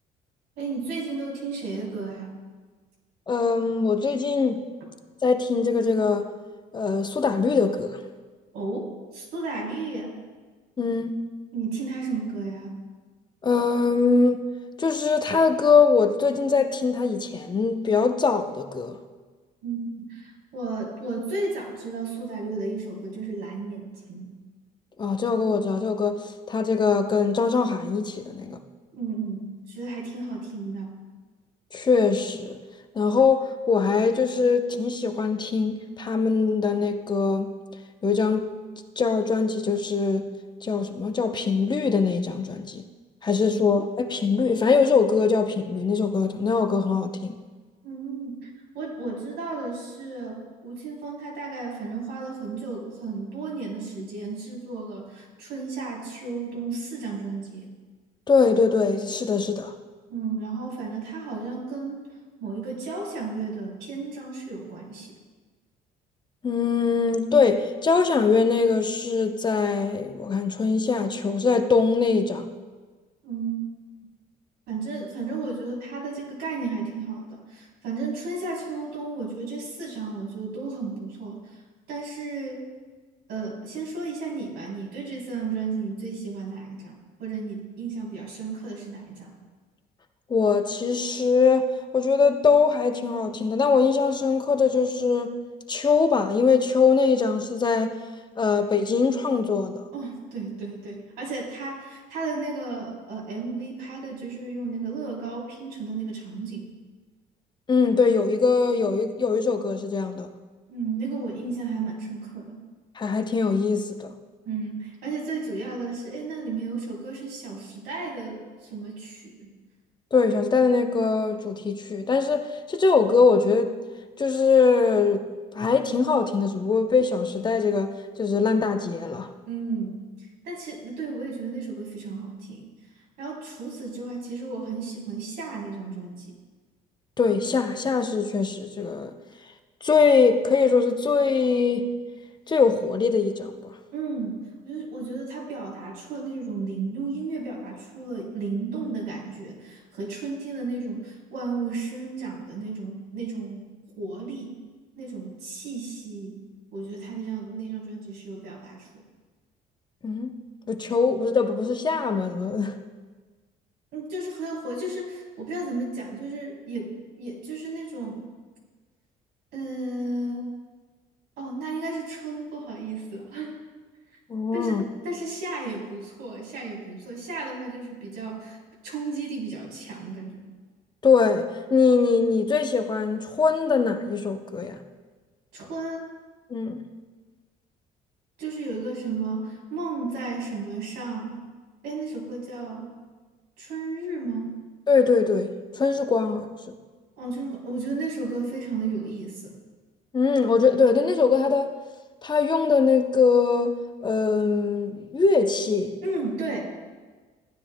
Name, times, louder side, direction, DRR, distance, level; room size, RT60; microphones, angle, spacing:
voice 1, 0.6-2.4 8.5-10.2 11.5-12.8 19.6-24.3 28.9-31.0 43.5-43.6 47.8-57.7 60.1-62.1 62.4-65.1 73.2-73.6 74.7-81.5 81.9-82.7 83.3-89.3 99.9-106.7 110.7-112.6 114.4-119.5 129.4-132.7 133.2-136.4 143.9-154.5 155.0-156.4 156.7-159.0 163.9-168.3 169.5-170.5 171.4-173.6 174.5-178.6 178.8-180.5 185.5-186.1 188.4-191.4 191.8-192.9 193.6-194.5 197.2-199.5 206.0-206.6, right 3 dB, 75° right, -3 dB, 3.4 m, -33 dB
voice 2, 3.3-4.6 5.2-6.3 6.7-8.0 10.8-11.2 13.4-14.4 14.8-19.0 25.0-28.6 31.7-32.6 32.9-37.5 38.0-38.5 39.0-40.2 40.6-42.8 43.2-47.3 58.3-59.7 66.4-72.4 90.3-91.7 91.9-95.3 95.7-97.9 98.4-99.8 107.7-110.3 113.0-114.1 120.1-123.8 124.2-125.2 125.5-127.9 128.2-129.3 137.2-139.1 139.8-141.9 142.5-143.7 160.0-160.3 160.7-162.7 174.3-174.8 181.0-181.5 181.7-184.8 186.5-186.8 194.9-196.5 200.1-201.7 202.2-203.7 204.0-205.9, left 5 dB, 25° left, 7 dB, 0.7 m, -22 dB
14.5 x 9.8 x 2.2 m, 1.4 s
cardioid pair, 110°, 17 cm